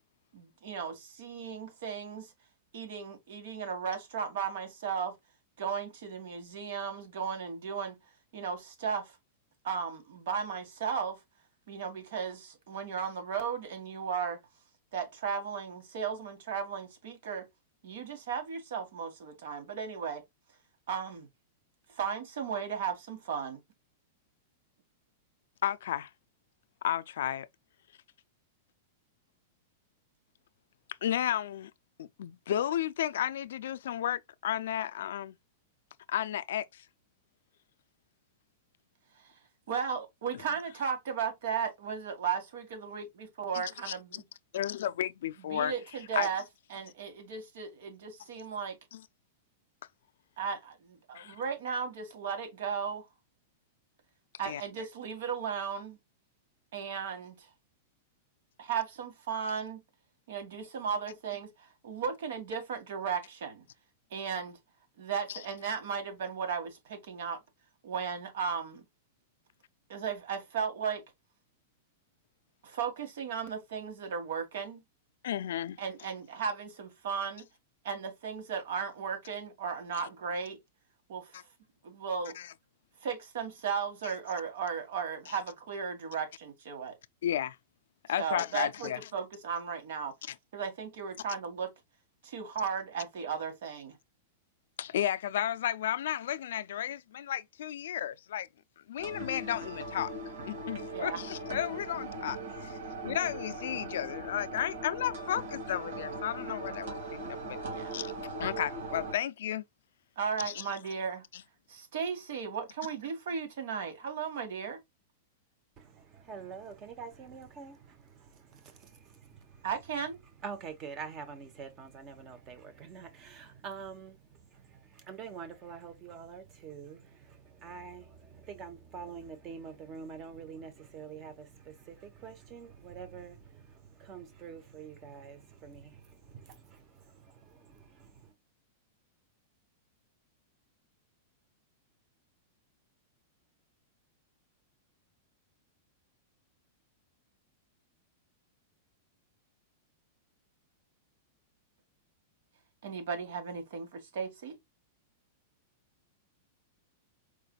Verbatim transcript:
you know, seeing things, eating eating in a restaurant by myself, going to the museums, going and doing, you know, stuff um, by myself, you know, because when you're on the road and you are that traveling salesman, traveling speaker, you just have yourself most of the time. But anyway, um, find some way to have some fun. Okay. I'll try it. Now, do you think I need to do some work on that, um, on the X? Well, we kind of talked about that. Was it last week or the week before? Kind of It was a week beat before. it to I death, and it, it just it, it just seemed like I, right now just let it go and, yeah. and just leave it alone and have some fun. You know, do some other things. Look in a different direction, and that's and that might have been what I was picking up when um. Because I, I felt like focusing on the things that are working Mm-hmm. and, and having some fun, and the things that aren't working or are not great will f- will fix themselves or, or, or, or have a clearer direction to it. Yeah. That's So what I that's got what to to. focus on right now. Because I think you were trying to look too hard at the other thing. Yeah, because I was like, well, I'm not looking at the rate. It's been like two years. Like, me and the man don't even talk. Yeah. We don't talk. We don't even see each other. Like, I, I'm not focused over there, so I don't know where that was picked up with. Yeah. Okay, well, thank you. All right, my dear. Stacy, what can we do for you tonight? Hello, my dear. Hello, can you guys hear me okay? I can. Okay, good. I have on these headphones. I never know if they work or not. Um, I'm doing wonderful. I hope you all are too. I think I'm following the theme of the room. I don't really necessarily have a specific question. Whatever comes through for you guys, for me. Anybody have anything for Stacy?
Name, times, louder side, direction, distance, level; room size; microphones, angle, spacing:
voice 1, 0.3-2.3 2.7-5.2 5.6-8.0 8.3-9.1 9.6-11.2 11.7-14.4 14.9-17.5 17.8-20.2 20.9-21.3 22.0-23.6 39.7-44.2 45.5-46.4 46.7-48.8 50.4-53.1 54.4-56.0 56.7-57.5 58.6-59.8 60.3-63.6 64.1-64.6 65.0-67.4 67.8-68.8 69.9-71.0 72.6-74.8 75.8-77.5 77.8-80.6 81.1-81.3 81.8-82.4 83.0-87.0 88.2-90.1 90.5-91.7 92.2-94.0 100.9-101.2 107.7-107.9 110.2-111.2 111.7-114.8 119.6-120.2 152.8-154.6, right 6 dB, 65° right, 1.6 m, -35 dB
voice 2, 25.6-26.1 26.8-27.5 31.0-31.7 32.0-35.3 36.1-36.9 43.6-44.2 44.5-45.7 46.1-46.3 48.9-49.0 51.1-51.4 54.5-54.6 65.3-65.4 75.2-75.8 81.3-81.4 82.4-82.5 84.0-84.1 85.3-85.4 87.2-87.6 88.1-89.0 90.3-90.4 94.8-98.5 98.9-100.1 100.4-102.8 103.0-107.0 107.3-107.6 107.9-108.1 108.4-109.6 110.4-110.7 111.3-111.4, left 11 dB, 70° left, 0.3 m, -33 dB
sound 1, 99.0-109.1, right 2 dB, 90° right, 2.0 m, -40 dB
voice 3, 115.8-138.3, right 6 dB, 25° right, 0.9 m, -46 dB
4.7 x 3.3 x 2.2 m
supercardioid pair, 170°, 0 cm